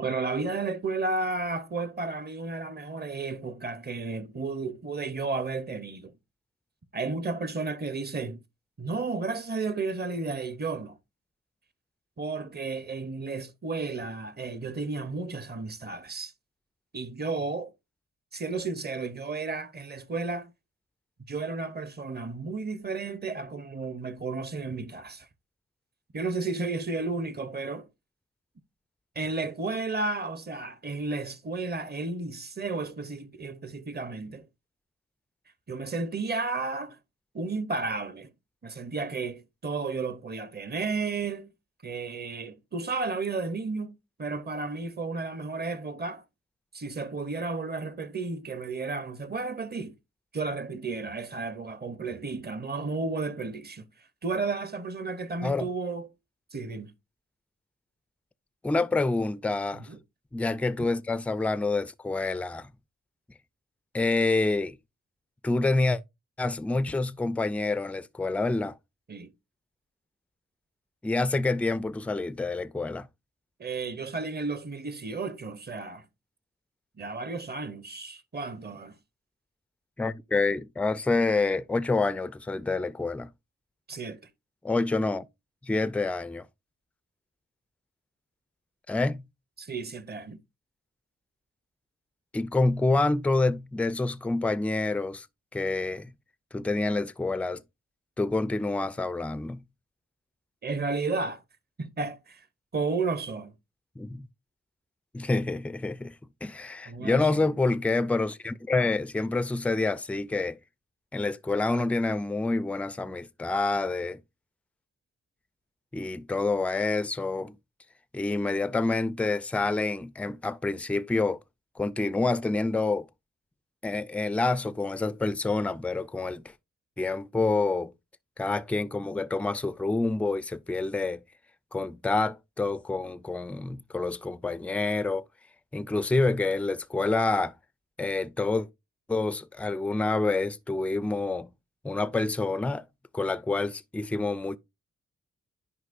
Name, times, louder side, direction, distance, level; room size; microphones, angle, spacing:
voice 1, 0.0-6.1 6.9-8.4 8.8-11.0 12.2-16.3 16.9-17.7 18.3-20.5 21.3-25.3 26.1-27.9 29.2-34.5 35.7-37.0 37.3-38.3 38.6-41.5 41.8-46.2 46.7-50.0 50.3-53.9 54.2-56.1 56.5-56.9 59.7-60.0 69.1-69.3 73.6-76.0 77.0-79.0 83.9-84.3 89.6-90.4 100.6-101.4 101.8-102.4 102.7-103.5 106.9-107.5, right 3 dB, 35° right, 0.7 m, -33 dB
voice 2, 58.6-59.9 60.3-62.7 63.9-64.8 65.4-66.0 66.4-68.8 71.0-73.1 80.0-83.3 84.6-85.3 85.6-86.5 88.9-89.3 92.3-95.3 95.5-96.1 96.5-97.6 98.2-99.6 104.0-104.3 105.1-106.1 106.4-110.6 111.1-114.2 115.9-117.5 118.1-121.4 121.8-123.1 123.8-126.4 127.0-127.9 128.4-131.2 131.7-135.2 135.7-137.5 138.0-138.7 139.1-141.5 141.8-142.8 143.1-144.6, left 3 dB, 5° left, 0.3 m, -27 dB
9.8 x 5.1 x 2.5 m
wide cardioid pair, 115°, 29 cm